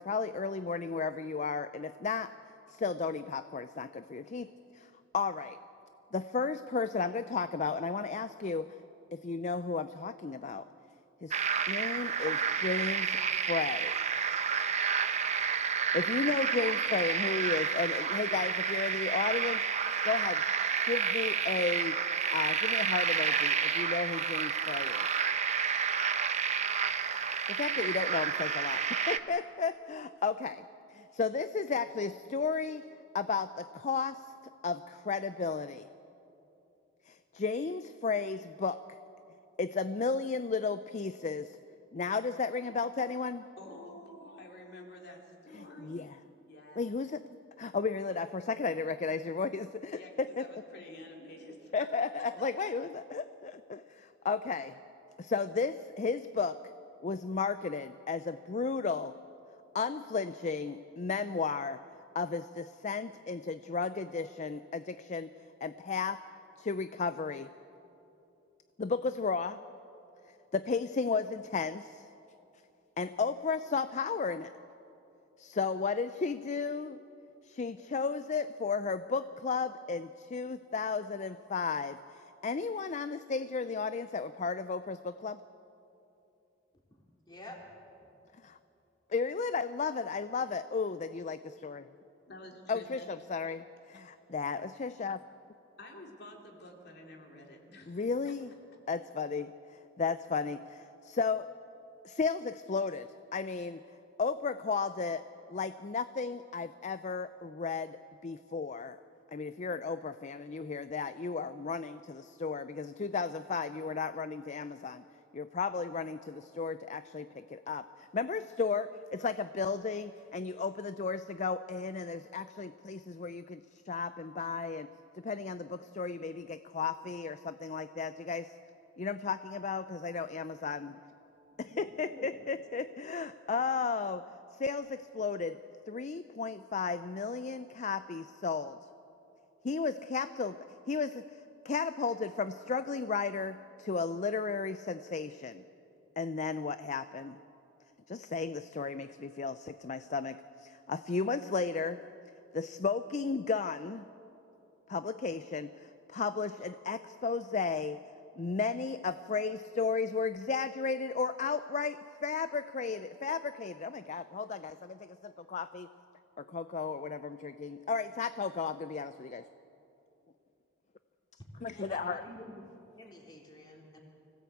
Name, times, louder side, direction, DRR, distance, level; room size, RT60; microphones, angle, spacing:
voice 1, 0.0-2.3 2.7-4.5 4.7-5.6 6.1-8.7 9.1-10.7 11.2-13.2 13.5-14.0 15.9-20.4 20.9-21.9 22.3-25.2 27.5-30.6 30.9-32.9 33.1-34.2 34.6-35.9 37.1-38.8 39.6-41.6 41.9-43.4 45.5-46.2 46.8-47.2 47.6-50.5 51.7-54.8 55.2-56.6 57.0-59.1 59.7-61.8 62.1-65.3 65.6-66.2 66.6-67.5 68.8-69.6 70.5-72.0 73.0-74.5 75.4-77.0 77.4-85.4 88.4-88.6 89.1-91.9 92.7-95.2 97.9-98.5 98.9-99.5 100.0-101.5 102.0-103.8 104.2-105.2 105.5-109.0 109.3-115.0 115.3-124.9 125.1-128.5 129.0-131.0 131.6-134.2 134.6-135.6 135.9-138.8 139.6-140.6 140.9-141.3 141.6-145.6 146.2-147.4 148.1-152.0 152.5-154.1 154.9-158.0 158.4-165.9 166.4-169.4 171.6-172.2, left 5 dB, 40° left, 13 dB, 0.5 m, -34 dB
sound 1, 11.3-29.2, right 7 dB, 40° right, 0.8 m, -30 dB
voice 2, 43.6-46.1 46.5-46.8 48.1-48.2 49.9-51.9 52.5-52.6 92.3-93.1 95.8-98.1, left 1 dB, 60° left, 1 dB, 3.2 m, -50 dB
voice 3, 87.3-87.7 88.0-88.1 131.6-132.3 171.7-172.6 172.9-174.0, left 1 dB, 25° left, 0 dB, 3.4 m, -49 dB
25.0 x 17.0 x 8.3 m, 2.8 s
head